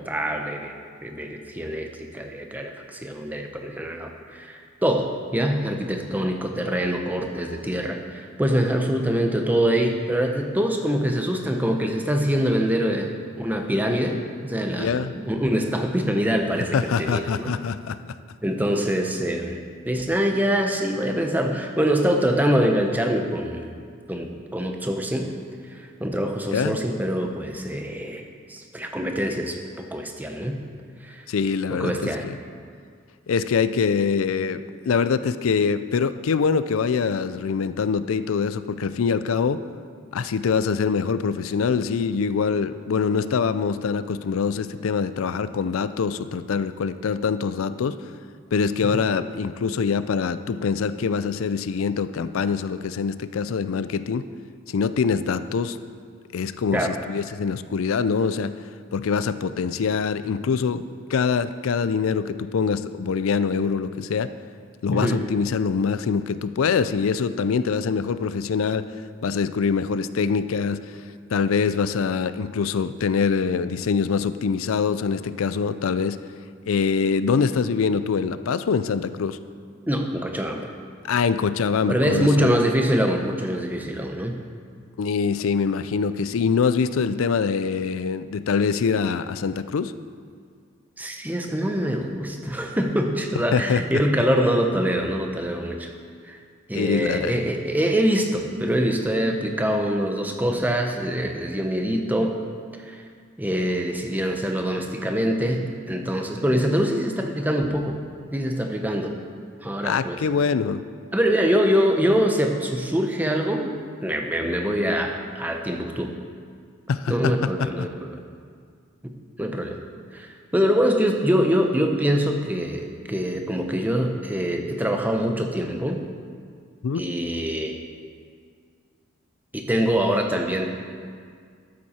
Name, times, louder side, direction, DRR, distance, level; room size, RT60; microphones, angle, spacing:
voice 1, 0.0-0.7 1.0-13.1 13.4-14.9 15.2-17.5 18.4-19.6 19.8-23.7 24.1-25.3 25.7-28.2 28.5-30.6 31.0-31.2 31.7-32.3 48.8-49.0 56.7-56.9 64.9-65.2 79.9-80.7 81.9-84.4 91.0-95.9 96.2-96.4 96.7-102.4 102.9-103.0 103.4-108.0 108.3-109.1 109.6-110.2 111.1-116.1 117.1-118.2 119.0-119.1 119.4-119.8 120.1-126.0 126.9-127.8 129.5-130.7, equal, 10° right, 3 dB, 0.8 m, -24 dB
voice 2, 14.8-15.1 16.7-18.2 26.5-26.8 31.3-32.4 33.3-39.6 40.1-48.0 48.5-54.2 54.7-55.8 56.3-58.5 58.9-60.8 61.1-64.3 64.8-68.9 69.2-70.9 71.3-76.2 76.7-79.4 81.0-82.5 85.0-89.9 93.5-94.0 96.7-97.4 109.8-110.8 116.9-117.3 126.8-127.0, left 5 dB, 75° left, 13 dB, 0.4 m, -24 dB
12.5 x 7.5 x 4.3 m, 2.1 s
head